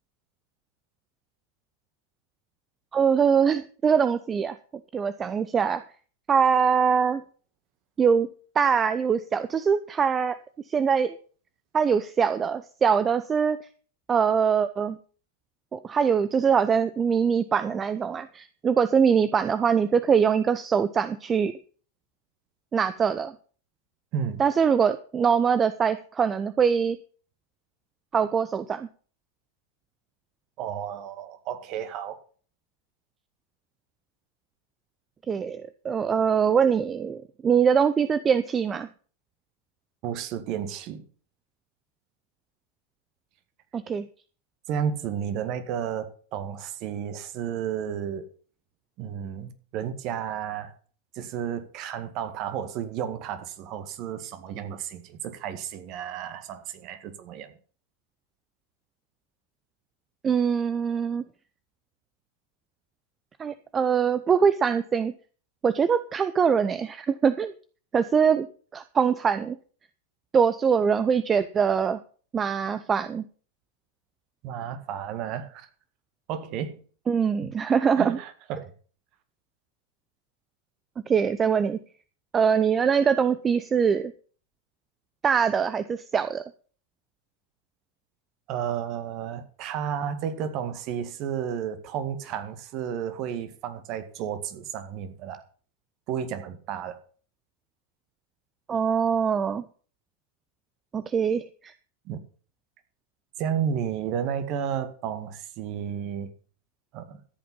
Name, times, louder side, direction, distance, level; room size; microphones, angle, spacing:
voice 1, 2.9-4.5 4.9-5.8 6.3-7.2 8.0-8.3 8.6-10.4 10.7-11.2 11.7-13.6 14.1-15.0 15.7-21.5 22.7-23.3 24.4-27.0 28.1-28.9 35.3-38.9 43.7-44.1 60.2-61.2 63.4-65.1 65.6-67.5 67.9-68.5 68.7-69.6 70.3-72.0 72.3-73.2 77.1-78.2 81.1-81.8 82.3-84.1 85.2-86.4 98.7-99.6 100.9-101.7, right 6 dB, 20° right, 0.6 m, -23 dB
voice 2, 30.6-32.2 40.0-41.0 44.7-48.3 49.0-50.7 51.1-57.5 74.4-75.7 76.3-76.8 77.4-77.5 78.0-78.7 88.5-95.4 96.1-97.0 102.1-102.2 103.4-106.3 106.9-107.2, right 8 dB, 40° right, 1.9 m, -32 dB
14.0 x 8.6 x 5.4 m
figure-of-eight pair, 90°, 0 cm